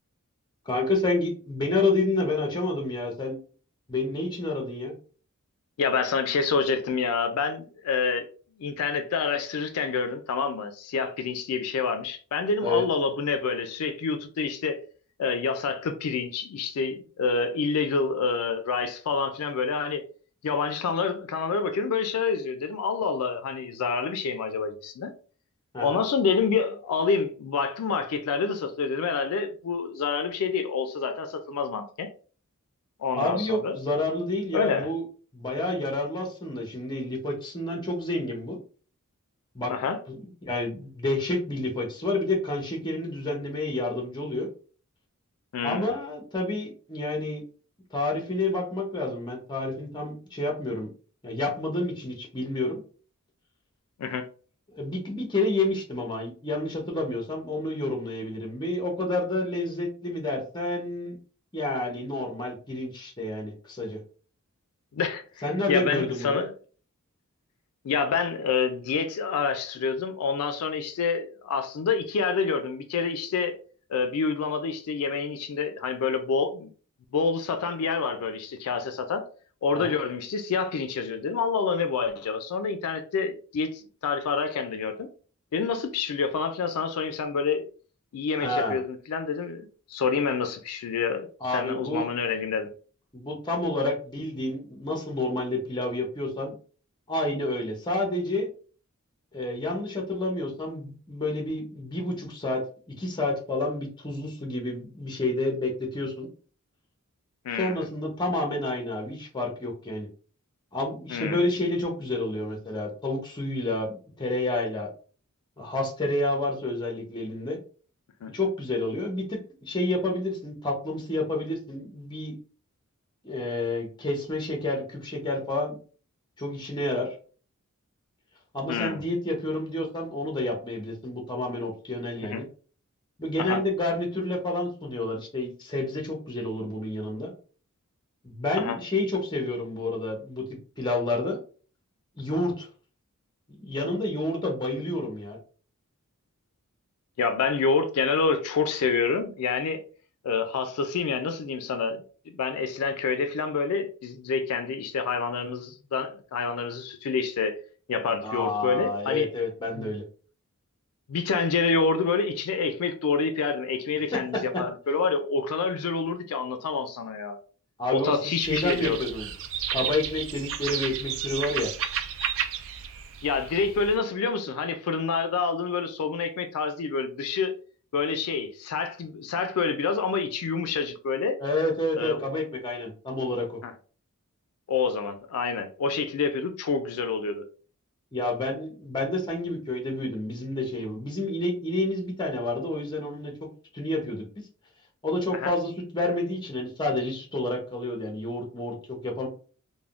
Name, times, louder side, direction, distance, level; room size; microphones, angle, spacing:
voice 1, 0.7-3.4 3.9-4.9 12.6-12.8 25.7-26.0 33.1-35.0 35.3-38.6 39.5-39.7 40.1-44.5 45.6-47.4 47.9-50.9 51.2-52.8 54.7-61.2 61.5-64.0 65.4-66.4 79.7-79.9 88.4-88.8 91.4-92.1 93.1-96.5 97.1-98.5 99.3-106.3 107.5-110.1 110.7-114.9 115.6-117.6 118.3-119.4 119.7-122.4 123.2-125.8 126.4-127.1 128.5-132.4 133.2-137.3 138.2-140.4 140.8-141.4 142.2-142.7 143.6-145.4 158.2-160.0 164.1-164.4 167.8-169.3 169.7-171.7 181.4-183.6 188.1-193.3 193.7-194.5 195.0-199.3, left 2 dB, 20° left, 0.7 m, -29 dB
voice 2, 5.8-8.3 8.6-14.8 15.2-20.0 20.4-25.1 25.8-32.1 33.0-33.8 34.5-34.9 39.7-40.0 45.5-45.9 54.0-54.3 64.9-66.5 67.8-73.5 73.9-76.7 77.1-79.3 79.6-85.1 85.5-87.6 88.1-92.7 107.4-107.8 111.1-111.5 118.2-118.3 128.7-129.0 132.2-132.4 133.4-133.6 138.6-138.8 147.2-149.8 150.2-152.0 152.3-157.6 157.9-159.3 159.7-159.9 161.1-167.4 167.9-169.0 173.2-177.5 177.9-181.4 182.0-182.2 183.6-183.7 184.7-187.4 195.3-195.5, left 5 dB, 75° left, 0.4 m, -27 dB
sound 1, 168.4-173.9, right 9 dB, 60° right, 0.3 m, -32 dB
3.3 x 2.1 x 2.4 m
head